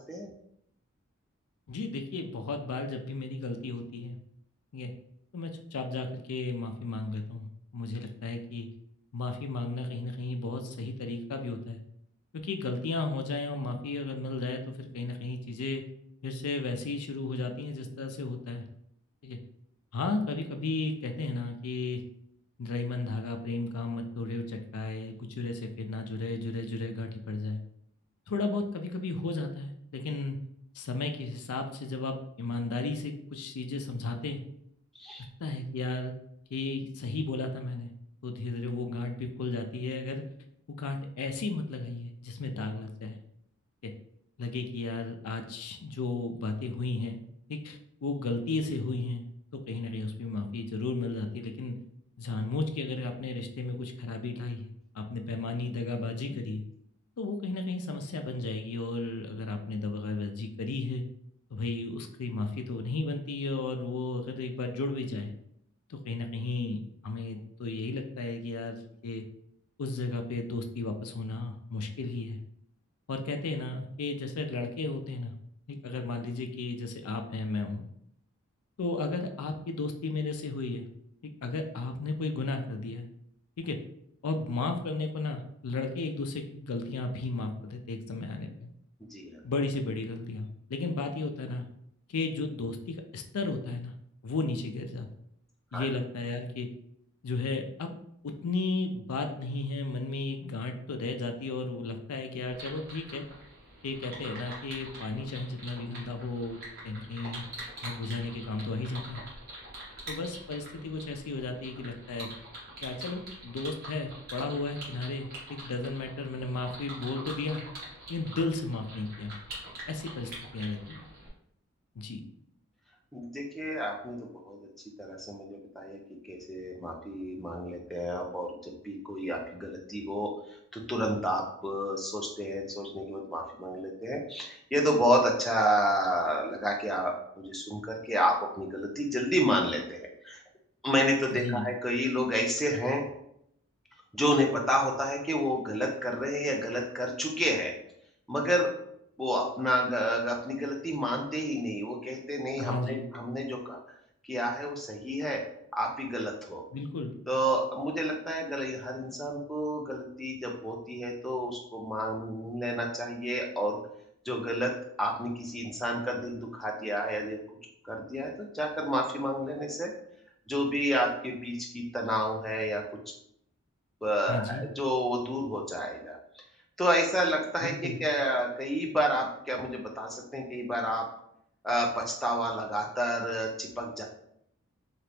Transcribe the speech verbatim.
हैं? जी, देखिए बहुत बार जब भी मेरी गलती होती है, ठीक है? तो मैं चुपचाप जा कर के माफ़ी माँग लेता हूँ। मुझे लगता है कि माफ़ी माँगना कहीं न कहीं बहुत सही तरीका भी होता है, क्योंकि गलतियाँ हो जाएँ और माफ़ी अगर मिल जाए तो फिर कहीं न कहीं चीज़ें फिर से वैसे ही शुरू हो जाती हैं जिस तरह से होता है, ठीक है? हाँ, कभी-कभी कहते हैं ना कि रईमन मन धागा प्रेम का मत तोड़ियो चटकाए, गुजुरे से फिर ना जुड़े, जुरे-जुरे गांठी पड़ जाए। थोड़ा बहुत कभी-कभी हो जाता है, लेकिन समय के हिसाब से जब आप ईमानदारी से कुछ चीज़ें समझाते हैं, लगता है कि यार कि सही बोला था मैंने, तो धीरे-धीरे वो गाँठ भी खुल जाती है। अगर वो गाँठ ऐसी मत लगाइए जिसमें दाग लग जाए, ठीक है? लगे कि यार आज जो बातें हुई हैं, ठीक, वो गलती से हुई हैं, तो कहीं न कहीं उसमें माफ़ी ज़रूर मिल जाती है। लेकिन जानबूझ के अगर आपने रिश्ते में कुछ खराबी लाई है, आपने बेईमानी, दगाबाजी करी है, तो वो कहीं न कहीं समस्या बन जाएगी। और अगर आपने दगाबाजी करी है, तो भई उसकी माफ़ी तो नहीं बनती है। और वो अगर एक बार जुड़ भी जाए, तो कहीं न कहीं हमें तो यही लगता है कि यार कि उस जगह पे दोस्ती वापस होना मुश्किल ही है। और कहते हैं ना कि जैसे लड़के होते हैं ना, ठीक, अगर मान लीजिए कि जैसे आप हैं, मैं हूँ, तो अगर आपकी दोस्ती मेरे से हुई है, ठीक, अगर आपने कोई गुनाह कर दिया है, ठीक है? और माफ़ करने को ना लड़के एक-दूसरे की गलतियाँ भी माफ़ कर देते हैं एक समय आने पे, जी हाँ। बड़ी से बड़ी गलतियाँ। लेकिन बात ये होता है ना कि जो दोस्ती का स्तर होता है ना, वो नीचे गिर जाता है। हाँ, ये लगता है यार कि जो है अब उतनी बात नहीं है, मन में एक गाँठ तो रह जाती है और वो लगता है कि यार चलो ठीक है, ये कहते हैं ना कि पानी चाहे जितना भी गंदा हो, कहीं न कहीं आग बुझाने के काम तो आ ही जाता है। तो बस परिस्थिति कुछ ऐसी हो जाती है कि लगता है क्या चलो दोस्त है, पड़ा हुआ है किनारे, इट डज़न्ट मैटर, मैंने माफ़ी बोल तो दिया, लेकिन दिल से माफ़ नहीं किया। ऐसी परिस्थितियाँ रहती हैं। जी, देखिए, आपने तो बहुत अच्छी तरह से मुझे बताया कि कैसे माफ़ी माँग लेते हैं आप और जब भी कोई आपकी गलती हो, तो तुरंत आप अ, सोचते हैं, सोचने के बाद माफ़ी माँग लेते हैं। ये तो बहुत अच्छा लगा कि आ मुझे सुन कर के आप अपनी गलती जल्दी मान लेते हैं। मैंने तो देखा जी, है कई लोग ऐसे हैं जो उन्हें पता होता है कि वो गलत कर रहे हैं या गलत कर चुके हैं, मगर वो अपना ग ग अपनी गलती मानते ही नहीं। वो कहते नहीं हाँ हमने जी, हमने जो क किया है वो सही है, आप ही गलत हो। बिल्कुल। तो मुझे लगता है गल हर इंसान को गलती जब होती है तो उसको मान लेना चाहिए और जो गलत आपने किसी इंसान का दिल दुखा दिया है या कुछ कर दिया है तो जाकर माफ़ी माँग लेने से जो भी आपके बीच की तनाव है या कुछ हाँ अ, जी, जो वो दूर हो जाएगा। तो ऐसा लगता है कि बिल्कुल। क्या कई बार आप क्या मुझे बता सकते हैं कई बार आप अ, पछतावा लगातार चिपक जाता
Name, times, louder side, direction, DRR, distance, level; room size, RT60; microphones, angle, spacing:
voice 1, 1.7-4.2 4.7-4.9 5.3-7.5 7.7-8.7 9.1-11.8 12.3-15.8 16.2-18.6 19.2-19.4 19.9-22.0 22.6-27.6 28.3-30.4 30.8-34.4 35.4-36.1 36.5-37.9 38.2-40.2 40.7-43.2 43.8-43.9 44.4-47.2 47.5-49.2 49.5-51.8 52.2-54.7 54.9-56.6 57.2-61.0 61.5-65.3 65.9-69.2 69.8-72.4 73.1-75.3 75.7-77.9 78.8-80.9 81.4-83.1 83.6-83.8 84.2-88.7 89.4-91.6 92.1-93.9 94.2-95.1 95.7-96.7 97.2-97.9 98.2-103.2 103.8-106.6 106.8-107.4 107.8-109.2 110.1-112.3 112.8-117.6 118.1-119.3 119.9-121.0 122.0-122.2 141.3-141.6 152.6-153.1 156.7-157.1 174.3-174.6 177.6-178.0, left 3 dB, 90° left, 6 dB, 0.4 m, -34 dB
voice 2, 34.9-35.3 89.1-89.4 95.7-95.9 123.1-124.7 125.0-126.0 126.3-130.3 130.7-140.0 140.2-140.4 140.8-143.0 144.1-147.7 148.3-148.7 149.2-153.8 154.2-155.4 155.7-156.6 157.3-163.8 164.3-164.7 165.0-167.4 167.8-169.9 170.5-172.8 174.0-176.2 176.8-181.0 181.6-184.0, equal, ahead, -1 dB, 0.4 m, -30 dB
sound 1, 102.5-121.3, right 1 dB, 45° right, 1.1 m, -45 dB
2.8 x 2.5 x 3.3 m, 0.71 s
head